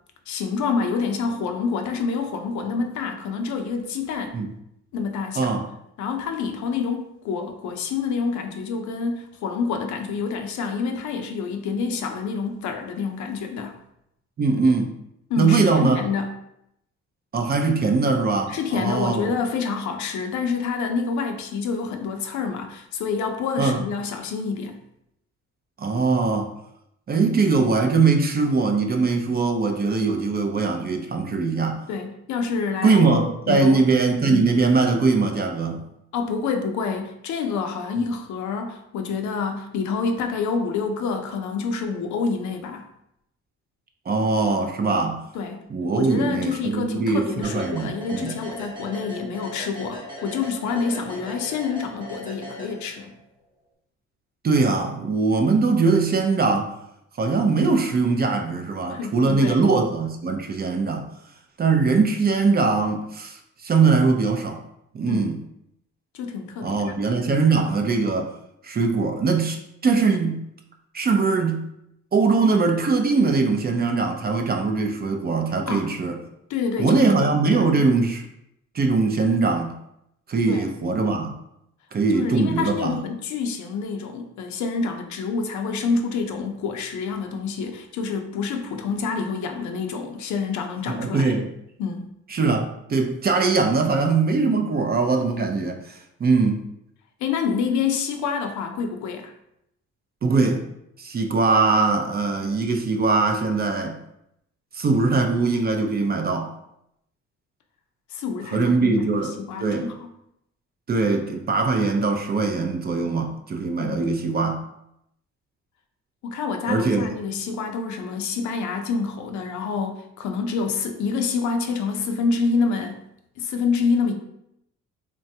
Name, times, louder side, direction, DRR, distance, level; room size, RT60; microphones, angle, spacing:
voice 1, 0.3-4.4 4.9-5.6 6.0-13.8 15.3-16.3 18.5-24.8 31.9-33.9 34.2-34.5 36.1-42.8 45.3-45.7 45.9-53.1 58.9-59.6 65.1-65.3 66.1-67.0 75.7-75.9 76.5-77.3 77.6-77.8 80.5-80.7 82.1-91.3 91.8-92.1 97.2-99.3 108.1-110.1 113.8-114.0 116.2-123.0 123.4-124.1, left 5 dB, 70° left, 5 dB, 0.5 m, -27 dB
voice 2, 14.4-14.9 15.4-16.0 17.3-19.4 23.6-23.8 25.8-26.5 27.1-31.8 32.8-35.8 44.1-45.2 45.7-48.3 54.4-56.7 57.2-61.1 61.6-64.6 64.9-65.4 66.6-68.3 68.6-69.6 69.8-70.4 70.9-71.6 72.1-76.2 76.8-78.2 78.7-79.7 80.3-81.3 81.9-83.0 90.9-91.5 92.3-96.6 100.2-100.6 101.0-104.0 104.7-106.5 108.5-109.3 109.6-109.9 110.9-114.6 116.7-117.1, right 4 dB, 30° right, 4 dB, 0.4 m, -21 dB
sound 1, 47.4-53.2, equal, 15° right, 0.8 m, -38 dB
3.1 x 2.2 x 2.7 m, 0.79 s
cardioid pair, 90°, 30 cm